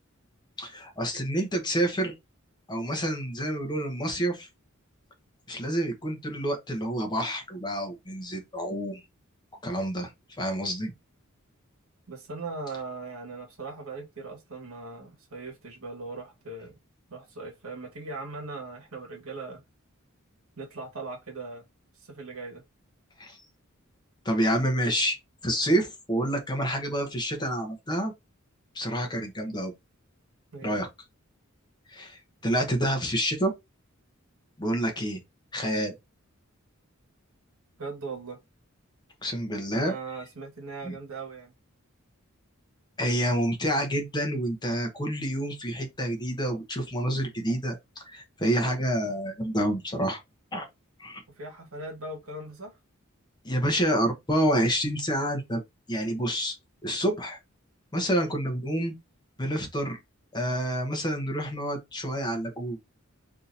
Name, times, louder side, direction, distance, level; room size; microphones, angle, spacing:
voice 1, 0.6-2.1 2.7-4.5 5.5-9.0 9.6-10.1 10.4-10.9 23.2-23.4 24.2-25.2 25.4-28.1 28.7-29.7 30.6-30.9 31.9-33.5 34.6-35.2 35.5-35.9 39.2-39.9 40.8-40.9 43.0-50.2 50.5-50.7 51.0-51.2 53.4-55.6 55.9-56.5 56.8-57.4 57.9-58.9 59.4-60.0 60.3-62.8, right 1 dB, 20° left, 0.9 m, -28 dB
voice 2, 12.1-16.8 17.1-19.6 20.6-21.6 21.9-22.6 30.5-30.8 37.8-38.4 39.7-41.5 51.4-52.8, right 3 dB, 90° right, 1.3 m, -39 dB
3.6 x 2.8 x 2.5 m
head